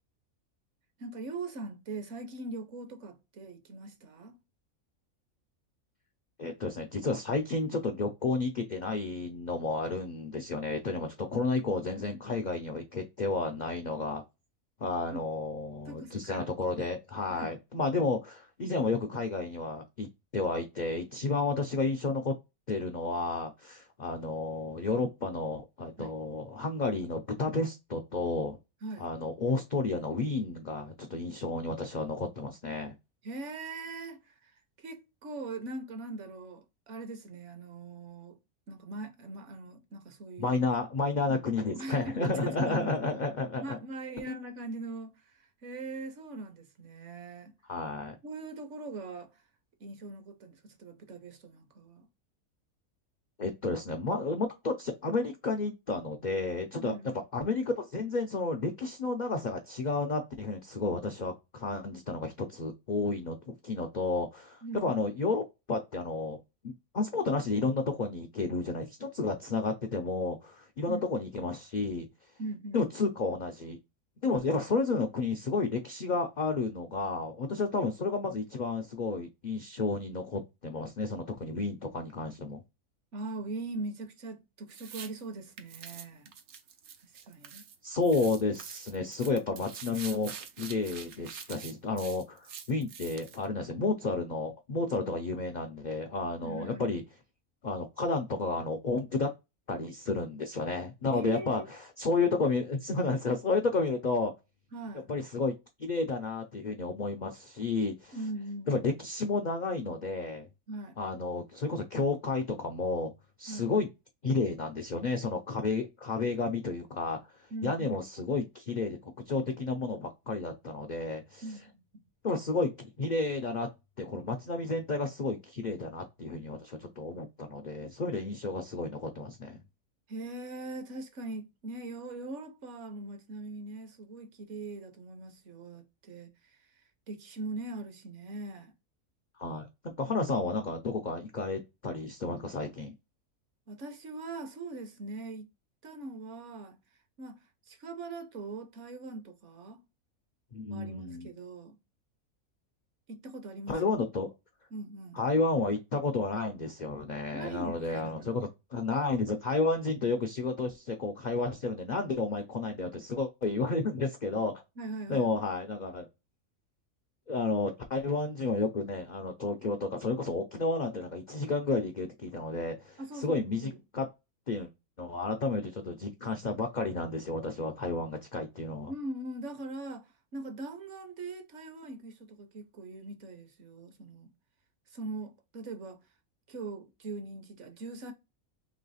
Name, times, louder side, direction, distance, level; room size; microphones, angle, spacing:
voice 1, 1.0-4.4 15.1-15.2 15.9-16.5 17.3-17.6 26.0-26.1 28.8-29.1 33.2-38.4 38.7-40.6 41.7-43.0 43.6-47.6 48.2-49.4 49.8-52.1 56.7-57.1 64.6-64.9 70.9-71.0 72.4-72.8 83.1-86.4 87.0-87.7 96.4-96.9 101.1-101.7 104.7-105.1 108.1-108.8 110.7-111.0 113.5-113.7 117.5-118.0 121.4-121.8 130.1-136.3 137.1-138.7 143.7-145.5 145.8-146.8 147.2-147.4 147.7-149.8 150.7-151.8 153.1-153.8 154.7-155.2 157.3-158.3 164.8-165.4 173.0-173.8 178.9-184.3 184.9-186.0 186.5-188.1, right 2 dB, 60° right, 1.0 m, -41 dB
voice 2, 6.4-14.2 14.8-22.4 22.7-28.6 29.0-32.9 40.4-43.8 44.3-44.4 47.7-48.2 53.4-72.1 72.7-73.8 74.2-82.6 87.8-97.0 97.6-99.3 99.7-104.3 105.1-105.5 105.8-108.2 108.7-110.5 111.0-113.1 113.4-113.9 114.2-121.6 122.2-123.7 124.0-129.6 139.4-143.0 150.5-151.3 153.7-154.3 155.1-164.6 165.1-166.1 167.3-174.1 174.5-174.7 175.0-178.9, left 3 dB, 80° left, 0.4 m, -31 dB
sound 1, 84.7-85.1 85.6-87.7 88.0-93.4, right 7 dB, 80° right, 1.2 m, -45 dB
3.2 x 3.0 x 4.0 m
omnidirectional pair, 1.5 m